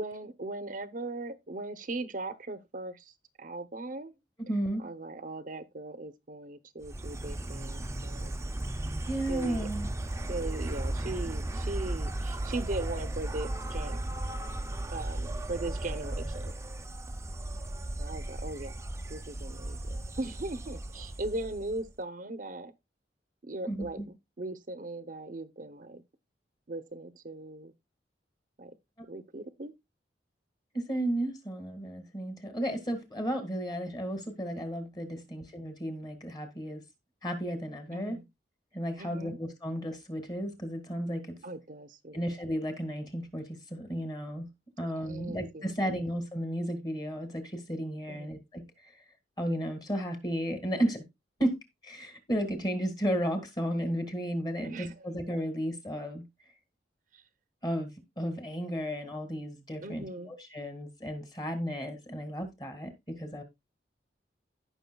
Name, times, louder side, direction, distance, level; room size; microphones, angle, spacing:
voice 1, 0.0-4.1 4.8-8.3 9.3-9.7 10.2-14.0 14.9-16.5 18.0-18.8 19.1-22.7 23.4-24.0 24.4-26.0 26.7-27.7 28.6-28.7 29.1-29.7 37.9-38.3 39.0-39.4 41.4-42.2 44.8-46.0 48.1-48.3 54.6-55.1 57.1-57.3 59.8-60.3, right 2 dB, 50° right, 0.7 m, -39 dB
voice 2, 4.4-4.8 9.1-9.9 23.7-24.1 30.7-36.8 37.2-38.2 38.7-41.3 42.1-43.5 43.7-44.5 44.8-48.6 49.4-51.0 51.4-51.6 51.8-56.2 57.6-63.4, equal, 25° left, 1.9 m, -33 dB
Insect, 6.8-21.9, right 1 dB, 15° right, 0.5 m, -36 dB
16.0 x 5.9 x 2.2 m
head